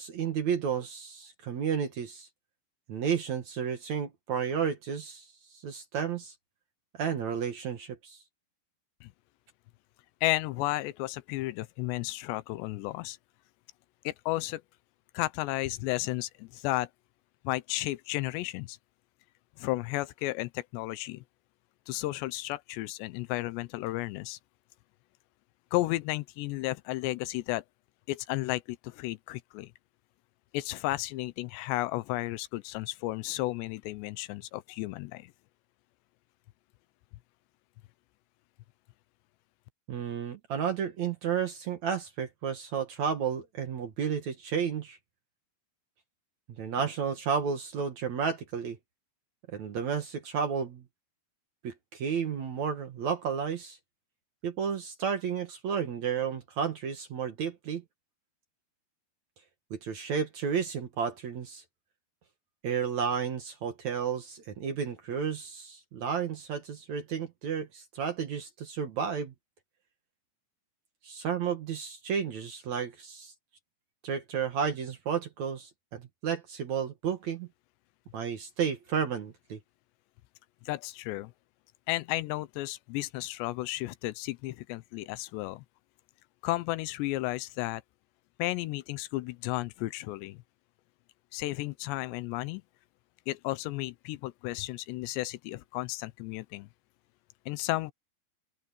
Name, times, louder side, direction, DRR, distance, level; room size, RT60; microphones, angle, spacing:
voice 1, 0.0-2.3 2.9-5.2 5.6-6.3 6.9-8.2 39.9-45.0 46.6-48.8 49.5-50.8 51.6-53.8 54.4-57.8 59.7-61.6 62.6-69.3 71.0-73.3 74.0-77.5 78.1-79.6, right 7 dB, 55° right, 2.2 m, -32 dB
voice 2, 10.2-13.2 14.0-14.6 15.1-16.9 17.4-18.8 19.6-21.2 21.9-24.4 25.7-27.6 28.1-29.7 30.5-35.3 80.6-81.3 81.9-85.6 86.4-87.8 88.4-90.4 91.3-92.6 93.3-96.7 97.5-97.9, left 18 dB, 90° left, 3.0 m, -33 dB
open air
omnidirectional pair, 4.9 m